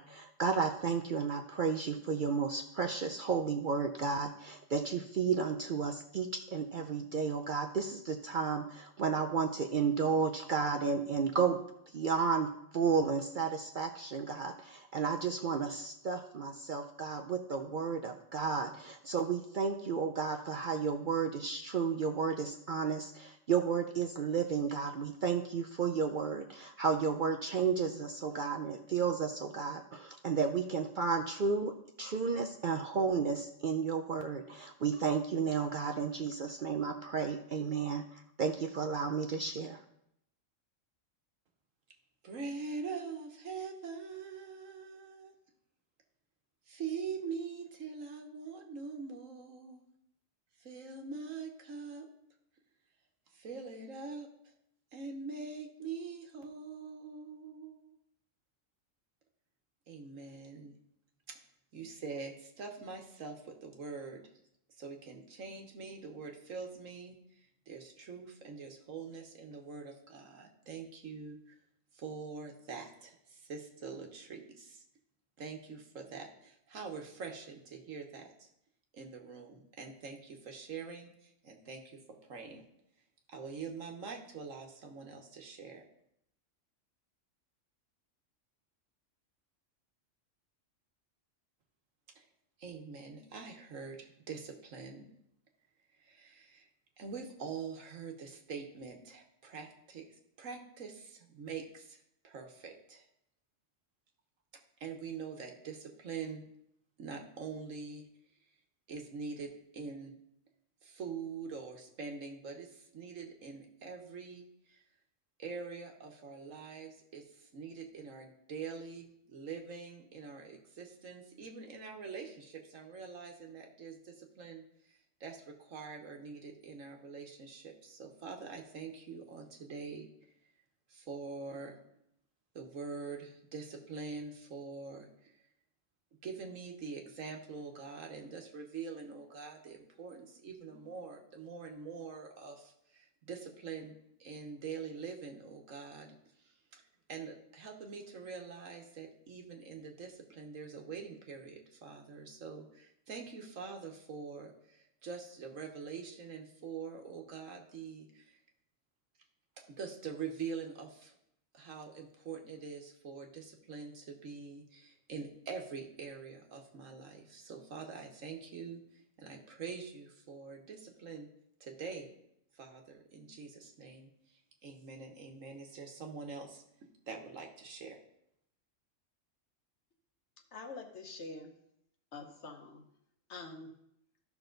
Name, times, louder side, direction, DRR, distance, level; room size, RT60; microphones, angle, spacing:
voice 1, 0.0-11.6 11.9-39.8, right 5 dB, 55° right, 5 dB, 0.6 m, -32 dB
voice 2, 42.2-45.3 46.7-49.8 50.6-52.1 53.3-54.5 54.9-58.0 59.9-60.7 61.3-61.4 61.7-64.2 64.8-71.6 71.9-74.8 75.4-78.5 78.9-82.7 83.3-85.8 92.2-92.3 92.6-95.1 95.9-96.7 97.0-103.1 104.8-106.5 107.0-108.1 108.9-110.2 110.8-114.8 115.4-130.1 130.9-131.8 132.6-135.5 136.2-146.8 147.1-158.4 159.6-161.2 161.5-171.3 171.6-172.1 172.5-178.0, right 5 dB, 90° right, 3 dB, 1.6 m, -44 dB
voice 3, 180.5-181.5 182.1-182.8 183.3-183.7, left 3 dB, 60° left, 4 dB, 1.4 m, -45 dB
13.5 x 6.0 x 3.9 m, 0.77 s
omnidirectional pair, 1.3 m